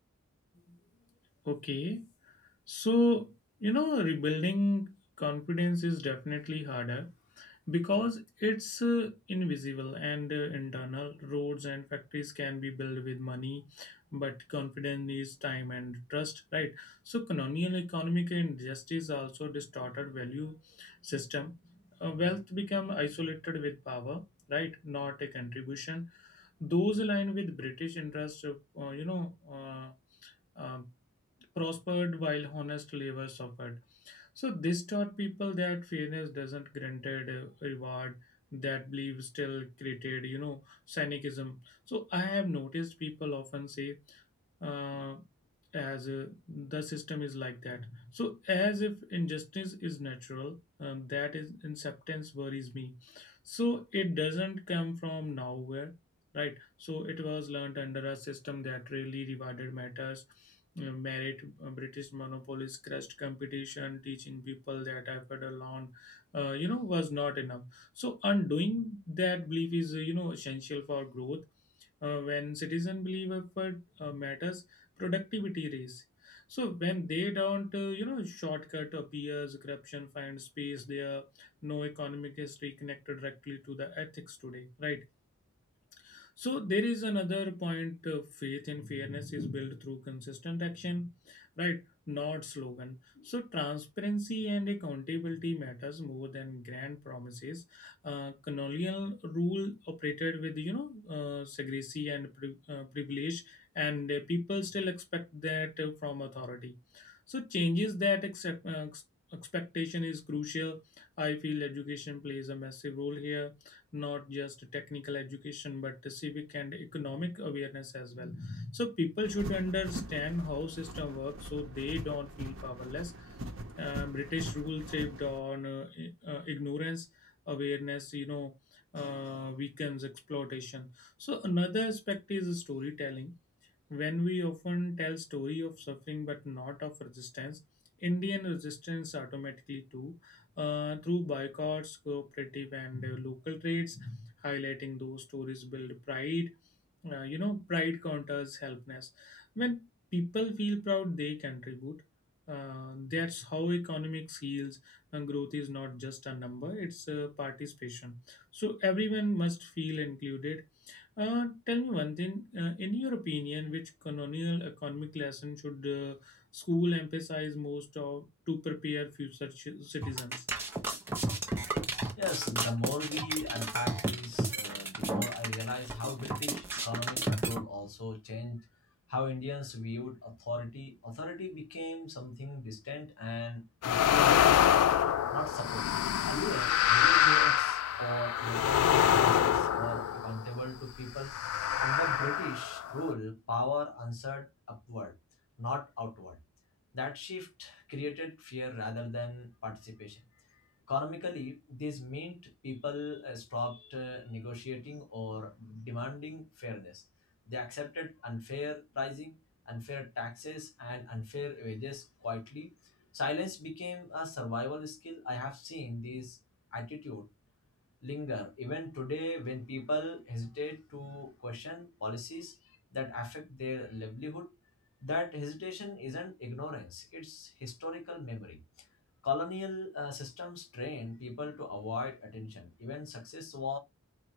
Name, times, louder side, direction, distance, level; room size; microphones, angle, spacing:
voice 1, 1.4-2.4 2.7-3.3 3.6-4.9 5.2-21.5 22.0-24.2 24.5-29.9 30.2-30.9 31.6-33.7 34.1-38.2 38.5-44.2 44.6-45.2 45.7-55.9 56.3-71.4 72.0-85.0 86.0-109.0 109.3-123.4 123.8-128.5 128.9-133.3 133.9-137.6 138.0-146.5 147.0-149.9 150.1-152.0 152.5-170.4, left 3 dB, 35° left, 0.5 m, -35 dB
sound 1, 119.2-125.4, right 1 dB, 60° right, 0.8 m, -42 dB
sound 2, 170.0-177.6, right 2 dB, 10° right, 0.5 m, -33 dB
voice 2, 172.2-178.6 179.1-184.7 185.3-191.3 191.8-195.1 195.6-196.4 196.9-200.2 200.9-207.0 207.5-209.4 209.7-212.7 213.1-216.4 216.7-217.3 218.0-222.6 222.9-224.5 225.0-228.6 229.2-233.8, left 3 dB, 65° left, 0.8 m, -38 dB
sound 3, 183.8-190.6 191.2-193.1, left 10 dB, 90° left, 0.3 m, -26 dB
4.6 x 2.2 x 3.9 m
head